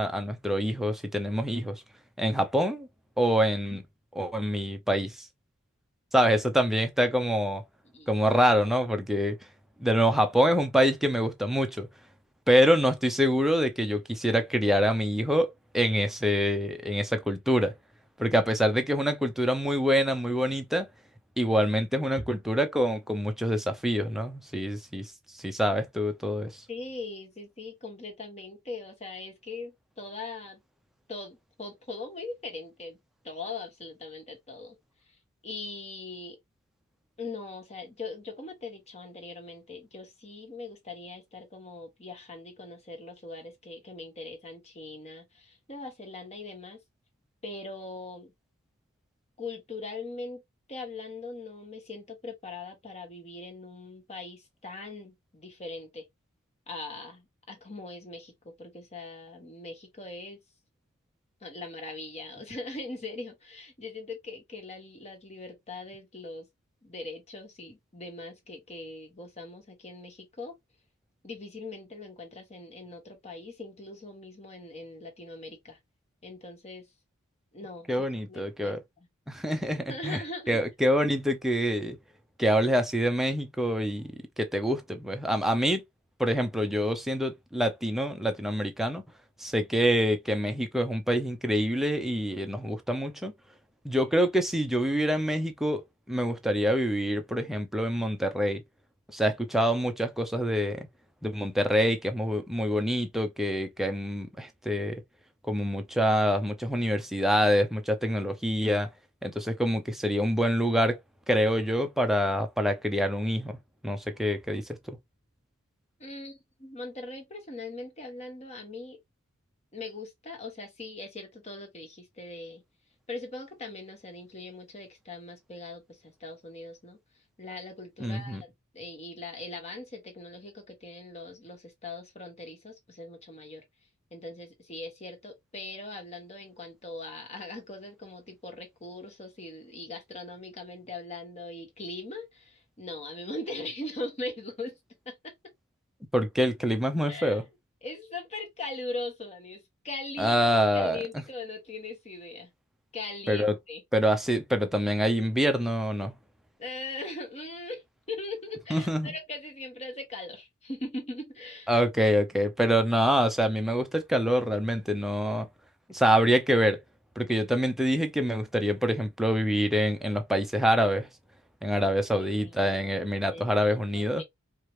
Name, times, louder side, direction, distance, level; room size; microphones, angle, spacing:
voice 1, 0.0-1.8 2.2-2.9 3.2-3.8 4.1-5.1 6.1-7.6 8.1-9.4 9.8-11.9 12.5-15.5 15.7-17.7 18.2-20.9 21.4-25.1 25.4-26.5 77.9-78.8 79.3-80.2 80.5-82.0 82.4-85.8 86.2-89.0 89.4-93.3 93.8-95.8 96.1-98.6 99.1-100.9 101.2-104.9 105.5-108.9 109.2-111.0 111.3-113.6 113.8-114.6 114.9-115.0 128.0-128.4 146.1-147.4 150.2-151.0 153.3-153.5 153.9-156.1 158.7-159.1 161.7-165.5 165.9-166.8 167.2-171.1 171.6-174.2, equal, ahead, 0.5 m, -26 dB
voice 2, 7.8-8.1 26.7-30.6 31.1-33.0 33.2-34.7 35.4-36.4 37.2-46.8 47.4-48.3 49.4-50.4 50.7-56.0 56.7-60.4 61.4-66.5 66.8-70.5 71.2-75.8 76.2-76.9 77.5-79.1 79.8-80.6 99.2-99.3 116.0-119.0 119.7-122.6 123.1-127.0 127.4-133.6 134.1-144.8 145.0-145.3 147.1-147.4 147.8-150.4 150.7-152.5 152.9-153.8 156.6-161.7 172.1-174.2, left 2 dB, 30° left, 1.3 m, -40 dB
4.7 x 2.1 x 3.2 m
head